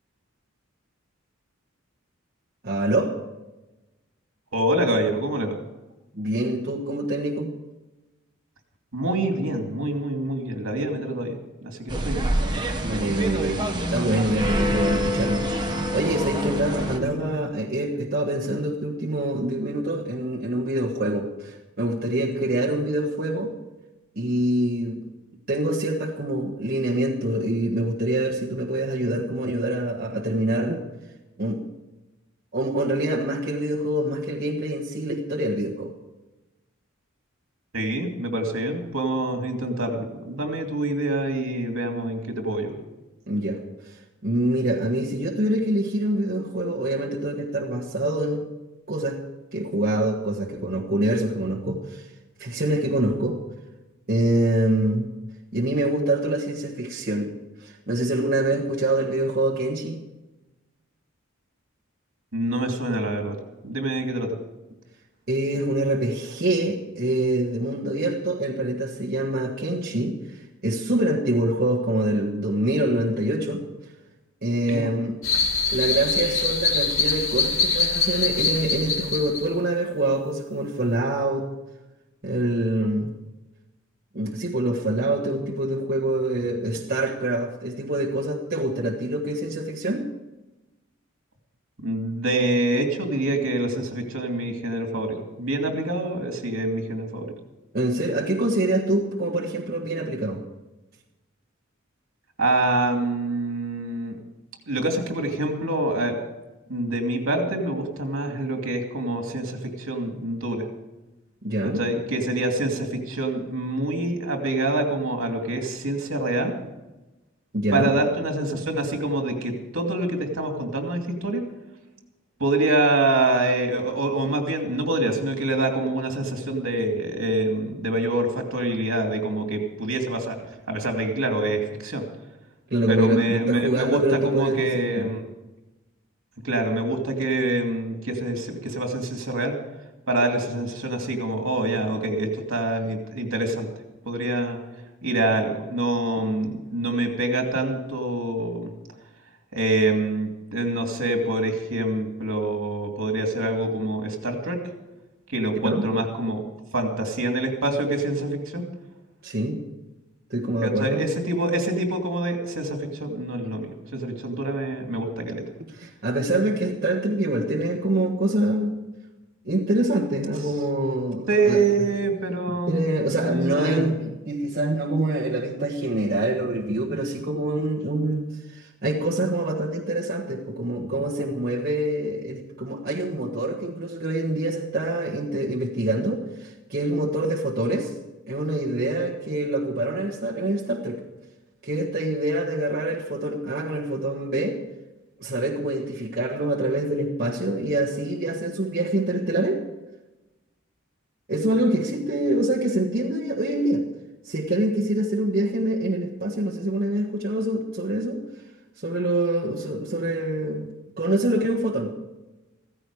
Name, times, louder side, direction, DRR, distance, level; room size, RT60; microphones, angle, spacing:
voice 1, 2.6-3.1 6.1-7.5 12.8-13.6 13.9-23.5 24.1-25.0 25.5-30.8 31.4-31.6 32.5-35.9 43.3-43.6 44.2-48.4 48.9-49.2 49.5-52.0 52.4-53.4 54.1-55.1 55.5-57.3 57.6-60.0 65.3-70.1 70.6-73.6 74.4-75.1 75.7-81.5 82.2-83.1 84.1-90.1 97.7-100.4 111.4-111.8 117.5-117.9 132.7-135.1 155.6-155.8 159.2-159.6 160.3-161.0 165.8-168.7 169.4-171.6 172.7-187.9 188.3-191.0 191.6-194.6 195.2-199.6 201.3-203.8 204.2-208.2 208.8-210.7 211.0-211.9, right 1 dB, 45° right, -3 dB, 1.5 m, -25 dB
voice 2, 4.5-5.6 8.9-12.3 37.7-42.8 62.3-63.4 63.6-64.4 74.7-74.9 91.8-97.3 102.4-104.2 104.7-106.2 106.7-110.7 111.6-116.5 117.7-121.4 122.4-130.4 130.7-132.1 132.9-135.3 136.4-139.5 140.1-143.7 144.0-144.6 145.0-148.7 149.5-154.6 155.3-156.4 156.7-158.6 160.6-165.4 171.3-172.9 173.1-173.9, right 2 dB, 75° right, 3 dB, 2.7 m, -25 dB
sound 1, 11.9-17.0, equal, 20° right, 1.5 m, -26 dB
ambience spooky forest, 75.2-79.5, left 4 dB, 75° left, 2.7 m, -23 dB
15.5 x 15.0 x 4.9 m, 1.0 s
head